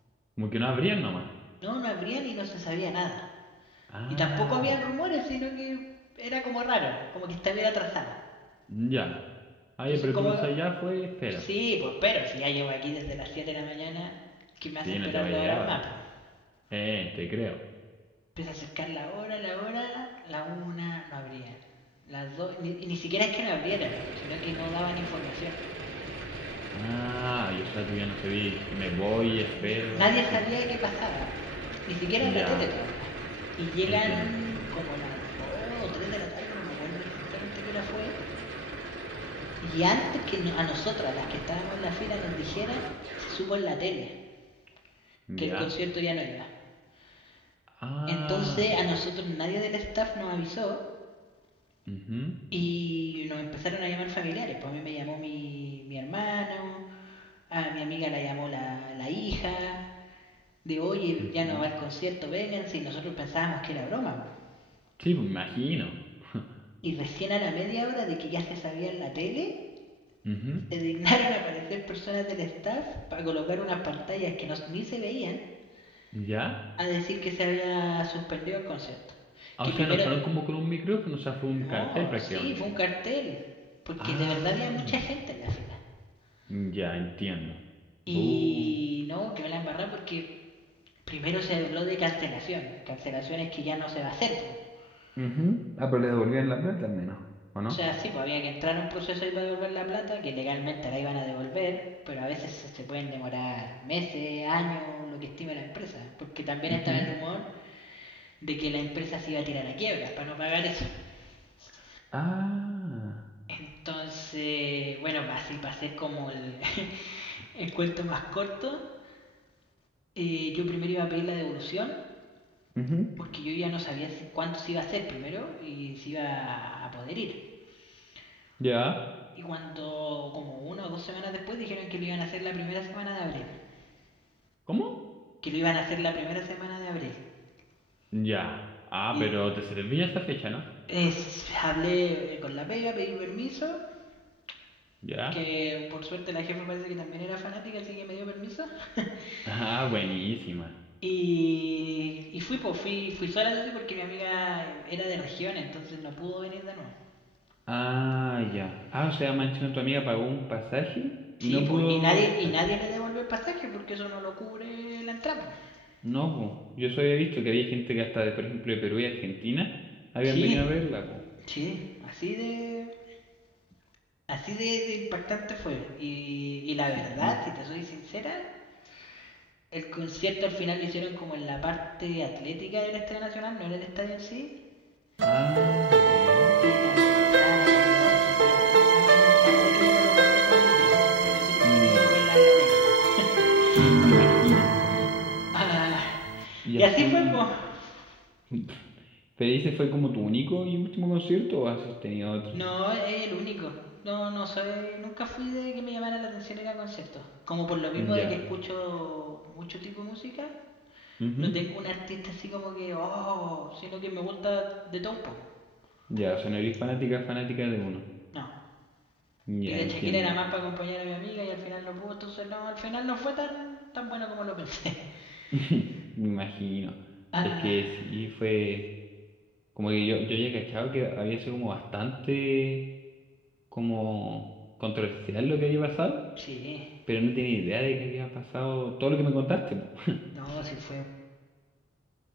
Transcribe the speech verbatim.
Como que no abrían nomás. No, no abrían y no se sabía nada. Y tampoco Ah, habían rumores, sino que era como raro, como que estaba atrasado. ya. Ah, ya, Entonces, pero tú como... pensás ya fue espera. Sí, pues pero si ya llevo aquí desde las siete de la mañana, ¿qué me hace Sí, no te va esperar a dos horas más? llegar. Eh, te creo. Empieza a acercar la hora, la hora, la una no abría. Las dos, ni, ni siquiera es que no abrieran, sino que no daban información. Ah, y o sea, tú ya no sabías, me voy, espero. Nadie sabía qué pasaba, ni siquiera en la Ya, tele. Y llegan entiendo. como las dos o tres de la tarde, no me acuerdo exactamente qué hora fue. Y antes que a nosotros, a las que estábamos en la fila, nos dijeran, se supo en la tele que el Ya. concierto ya no iba. Ah. Entonces a nosotros nadie del staff nos avisó ujú. y nos empezaron a llamar familiares. Pues a mí me llamó mi, mi hermano, a mi amiga la llamó la, la hija, de oye, ya no va el concierto, vénganse, y nosotros pensábamos que era broma. Sí, pues me imagino. Y recién a la media hora de que ya se sabía en la tele, uh-huh. se dignaron a aparecer personas del staff para colocar unas pantallas que no, ni se veían. ¿Ya? A decir que se había suspendido el concierto. Ah, que o sea, primero... no fueron como con un micrófono, o sea, fue un no, cartel prácticamente. Sí, fue un cartel. Porque ah. de verdad había mucha gente en la fila. Ya, entiendo. Y uh. no, que me la embarré porque primero se habló de cancelación. Cancelaciones que ya no se va a hacer. Uh-huh. Ah, pero le devolvían la plata al menos, ¿o no? O sea, sí, pues había que entrar a un proceso ahí para devolver la plata, que legalmente la iban a devolver, pero a veces se pueden demorar meses, años, lo que estime la empresa. Porque también uh-huh. estaba el rumor de que la empresa se iba a tirar a quiebra para no pagar eso. Ah. Entonces, bueno, así para hacer como el, el cuento más corto, eh, yo primero iba a pedir la devolución. Uh-huh. Porque yo ya no sabía cuánto se iba a hacer primero y si iba a poder ir. Ya. Yeah. Y cuando, como una o dos semanas después, dijeron que lo iban a hacer la primera semana de abril. ¿Cómo? Que lo iban a hacer la primera semana de abril. Ya. Yeah. Ah, y pero te servía esta fecha, ¿no? Es, hablé con la pega, pedí permiso. Ya. Yeah. Que por suerte la jefa parece que también era fanática, así que me dio permiso. Ah, buenísima. Y, y fui, pues fui, fui sola porque mi amiga era de región, entonces no pudo venir de nuevo. Ah, ya. Ah, o sea, Manchón, tu amiga pagó un pasaje y sí, no pudo... y nadie, y nadie le devolvió el pasaje porque eso no lo cubre la entrada. No, pues. Yo solo había visto que había gente que hasta, de, por ejemplo, de Perú y Argentina habían sí. venido a verla, pues. Sí, así de... Así de, de impactante fue. Y, y la verdad, si te soy sincera... El concierto al final lo hicieron como en la parte atlética del Estadio Nacional, no en el estadio en sí. Ah. Y así fue, pues. ¿Pero ese fue como tu único y último concierto o has tenido otro? No, es el único. No, no soy, nunca fui de que me llamara la atención ir a conciertos. Como por lo mismo yeah. de que escucho mucho tipo de música, uh-huh. no tengo un artista así como que, oh, sino que me gusta de todo un poco. Ya, yeah, o sea, no eres fanática, fanática de uno. No. Yeah, y de Shakira era más para acompañar a mi amiga y al final no pudo, entonces no, al final no fue tan, tan bueno como lo pensé. Me imagino. Ah. Es que sí fue, como que yo, yo ya he cachado que había sido como bastante... como controversial lo que había pasado, sí. pero no tenía idea de que había pasado todo lo que me contaste. No, sí fue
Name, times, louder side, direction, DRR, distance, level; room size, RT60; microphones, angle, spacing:
voice 1, 0.4-1.3 3.9-4.7 8.7-9.3 9.8-11.4 14.8-15.8 16.7-17.5 26.7-30.1 32.2-32.7 33.9-34.3 45.3-45.7 47.8-48.6 51.9-52.3 61.2-61.7 65.0-65.9 66.2-66.4 70.2-70.6 76.1-76.6 79.6-82.5 84.0-84.9 86.5-87.6 88.1-88.7 95.2-97.2 97.5-97.8 106.7-107.1 112.1-113.2 122.8-123.1 128.6-129.0 134.7-134.9 138.1-138.6 138.9-140.6 145.0-145.3 149.5-150.7 157.7-161.1 161.4-162.2 166.0-169.7 170.1-171.2 177.2-177.3 185.2-186.5 191.6-192.1 193.7-194.7 196.6-197.4 198.5-202.7 208.0-208.3 211.2-211.5 216.1-218.0 219.5-220.3 225.5-225.9 226.2-226.9 227.4-228.8 229.8-232.8 233.7-234.4 234.8-236.2 237.1-240.2, equal, 10° right, 2 dB, 1.1 m, -30 dB
voice 2, 1.6-3.3 3.7-5.8 6.2-8.2 9.9-10.5 11.3-14.2 14.6-16.0 18.4-21.6 22.0-25.6 26.3-26.6 29.6-31.3 31.9-33.1 33.6-38.7 39.6-42.9 43.2-44.1 45.4-46.5 47.0-47.4 48.1-50.8 52.5-60.3 60.6-64.3 66.8-69.6 70.7-75.4 75.8-76.1 76.8-79.0 79.4-80.1 81.5-83.5 83.9-85.8 86.5-86.6 88.1-90.2 91.1-95.2 97.7-112.0 113.5-119.2 120.2-121.9 123.2-127.3 127.7-128.4 129.4-133.6 135.4-137.2 139.1-139.4 140.9-143.8 145.3-150.1 151.0-156.9 158.5-158.6 158.9-159.2 161.4-165.9 170.2-170.6 171.5-173.2 174.3-178.4 178.8-179.4 179.7-184.5 186.6-190.9 191.2-194.0 194.9-195.1 195.5-198.2 202.5-203.7 204.0-210.5 210.9-215.4 218.3-218.5 219.7-225.7 227.3-227.9 236.4-236.9 240.4-241.0, left 1 dB, 30° left, 3 dB, 2.0 m, -32 dB
sound 1, 23.7-43.4, right 2 dB, 90° right, 3.3 m, -38 dB
sound 2, 185.2-196.4, right 5 dB, 75° right, 0.9 m, -21 dB
24.5 x 11.0 x 4.9 m, 1.5 s
head